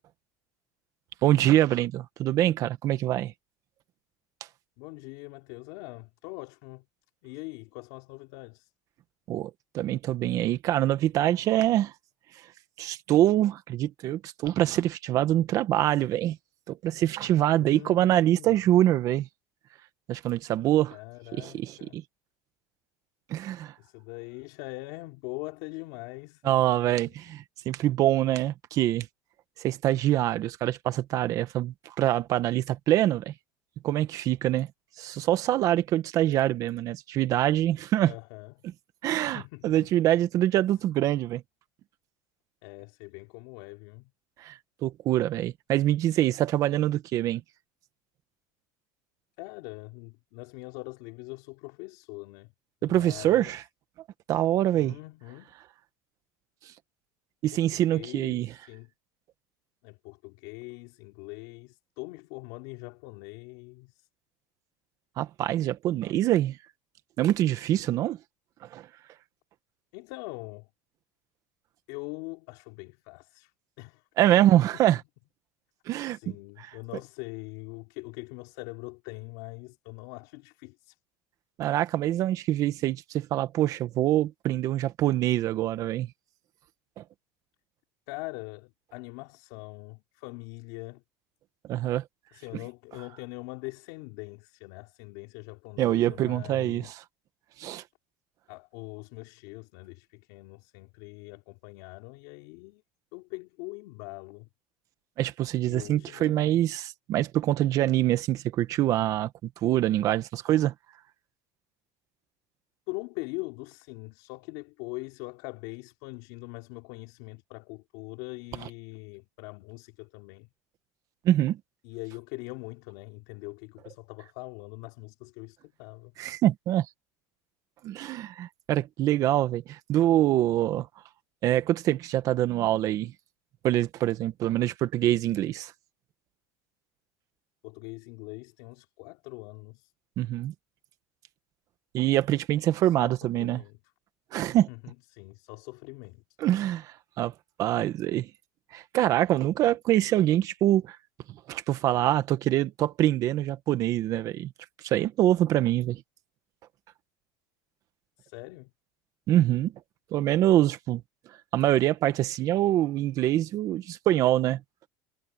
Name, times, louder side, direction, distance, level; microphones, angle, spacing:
voice 1, 1.2-3.3 9.3-11.9 12.8-16.4 16.7-19.3 20.1-21.0 21.4-22.0 23.3-23.7 26.5-29.1 29.6-33.3 33.8-34.7 35.0-38.1 39.0-41.4 44.4-47.4 52.8-53.6 54.3-55.0 57.4-58.5 65.2-66.6 67.2-68.2 68.7-68.8 74.2-75.0 75.9-76.2 76.6-76.7 81.6-86.1 87.0-87.1 91.7-92.0 95.8-96.9 97.6-97.8 105.2-109.3 109.6-110.7 121.2-121.6 126.2-126.9 127.8-130.9 131.4-133.1 133.6-135.7 140.2-140.5 141.9-143.6 144.3-144.7 146.4-147.3 147.6-148.3 148.7-151.0 151.5-154.5 154.8-156.0 159.3-159.7 160.1-161.0 161.5-164.6, right 13 dB, 45° right, 1.7 m, -25 dB
voice 2, 4.8-6.8 7.2-8.7 17.6-18.6 20.9-22.0 23.8-26.6 38.1-38.6 39.2-39.9 42.6-44.1 49.4-52.5 52.8-53.5 54.8-55.5 57.5-58.9 59.8-64.1 67.6-67.9 69.9-70.7 71.9-74.1 74.4-74.5 74.7-74.8 76.1-81.0 88.1-91.0 92.3-97.0 98.5-102.8 103.1-104.5 105.6-106.5 112.9-120.5 121.8-126.1 137.6-139.9 142.8-143.8 144.7-146.2 158.2-158.7, left 25 dB, 70° left, 3.4 m, -42 dB
cardioid pair, 140°, 8 cm